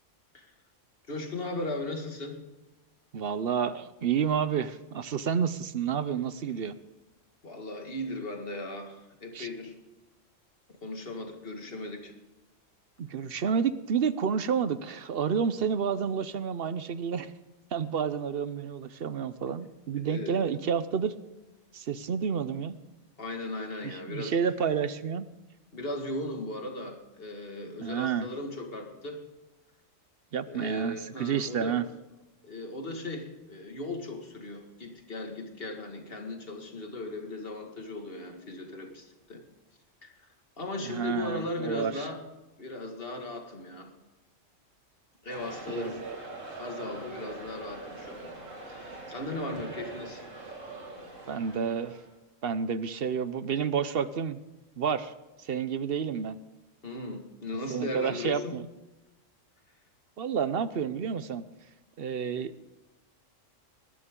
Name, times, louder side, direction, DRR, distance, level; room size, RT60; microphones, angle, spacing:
voice 1, 1.1-2.4 7.4-9.7 10.8-12.1 20.1-20.4 23.2-24.4 25.7-29.2 30.5-31.8 32.4-39.4 40.0-40.1 40.6-42.3 42.6-43.9 45.2-46.0 46.6-48.4 48.7-50.3 56.8-58.6, left 2 dB, 45° left, 3 dB, 2.2 m, -37 dB
voice 2, 3.1-6.8 9.3-9.5 13.0-17.3 17.7-21.1 21.7-22.7 23.8-25.3 27.8-28.3 30.3-31.8 40.8-42.1 45.7-46.2 51.3-52.0 52.4-54.4 54.8-55.1 55.4-56.4 57.7-58.6 60.2-61.4 62.0-62.5, right 7 dB, 55° right, 14 dB, 0.8 m, -30 dB
sound 1, 45.3-52.1, right 2 dB, 85° right, 3.1 m, -43 dB
20.0 x 12.5 x 3.8 m, 1.1 s
omnidirectional pair, 1.3 m